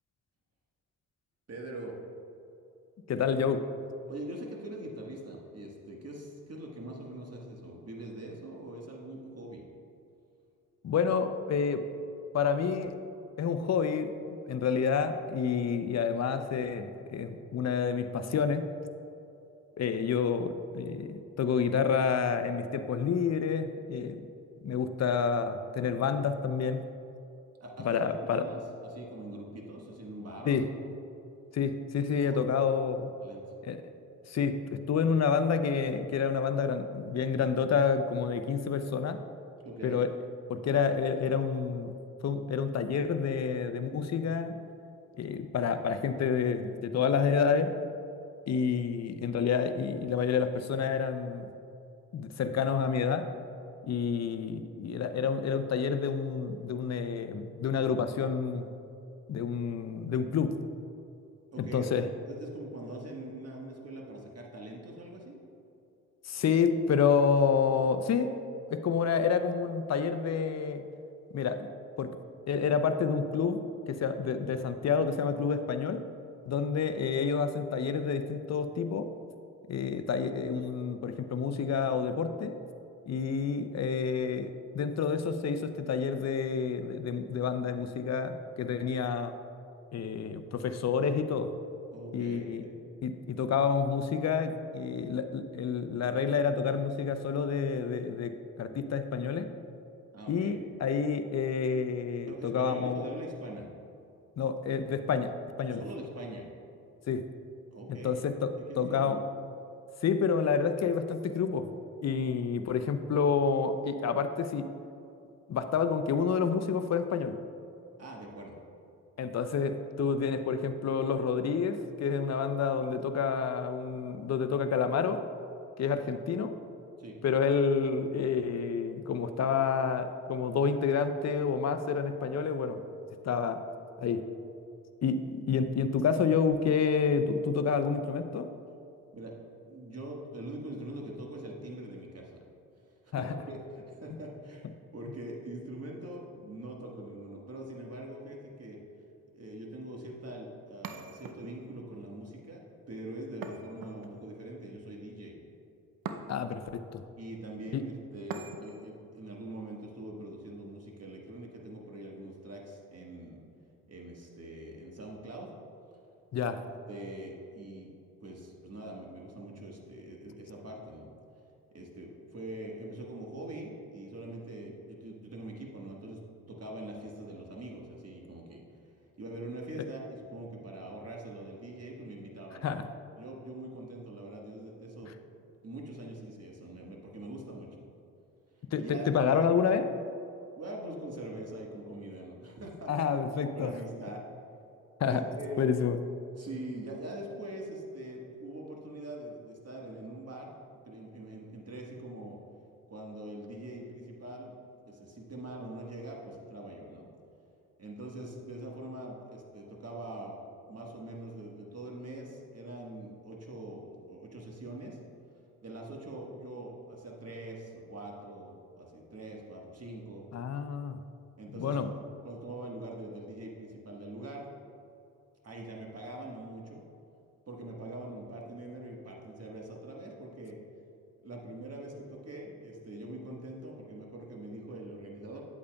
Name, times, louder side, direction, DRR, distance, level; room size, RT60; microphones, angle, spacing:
voice 1, 1.5-2.0 4.1-9.6 27.6-30.7 32.2-32.4 33.2-33.5 39.6-40.0 61.5-65.4 91.9-92.8 100.1-100.6 102.3-103.7 105.7-106.5 107.7-108.1 108.7-109.2 112.1-112.2 118.0-118.6 126.0-126.1 127.0-127.2 139.1-139.4 139.6-142.5 143.0-144.6 144.9-148.8 149.3-152.6 152.9-155.4 157.2-163.4 163.9-165.5 166.4-166.5 166.9-167.9 168.2-171.1 171.7-176.2 176.5-178.6 179.2-182.8 183.2-185.1 185.6-187.8 188.8-189.0 189.3-189.5 190.5-193.1 193.5-194.2 195.0-195.7 196.4-200.5 200.8-202.4 202.9-204.6 204.9-207.1 207.8-210.4 210.7-215.0 215.6-220.3 221.4-224.4 225.4-226.8 227.5-230.6 231.2-235.4, right 1 dB, 35° right, 0 dB, 1.5 m, -43 dB
voice 2, 3.1-3.6 10.8-11.8 12.3-13.0 13.4-18.7 19.8-24.2 24.6-26.9 27.8-28.4 30.5-30.7 31.5-33.1 33.6-33.8 34.3-39.2 39.8-40.1 40.5-41.9 42.2-44.5 45.2-47.7 48.5-51.5 52.1-53.3 53.8-58.7 59.3-60.6 61.6-62.1 66.2-68.3 68.7-70.9 71.3-71.7 72.0-72.2 72.5-76.0 76.5-79.1 79.7-82.6 83.1-89.3 89.9-91.5 92.1-92.6 93.0-98.3 98.6-99.5 100.3-103.1 104.4-105.8 107.1-107.2 107.9-109.2 110.0-111.7 112.0-114.7 115.5-117.3 119.2-125.2 125.8-126.5 127.2-132.8 133.2-133.6 134.0-134.2 135.0-138.5 143.1-143.4 156.3-157.0 157.7-157.8 166.3-166.6 182.6-182.9 188.7-189.8 192.9-193.7 195.0-195.2 195.6-196.0 220.3-221.0 221.6-221.9, left 6 dB, 40° left, 10 dB, 0.6 m, -29 dB
sound 1, 150.8-151.8 153.4-154.4 156.0-156.7 158.3-158.9, right 6 dB, 60° right, 0.7 m, -42 dB
8.3 x 8.3 x 2.3 m, 2.6 s
hypercardioid pair, 40°, 41 cm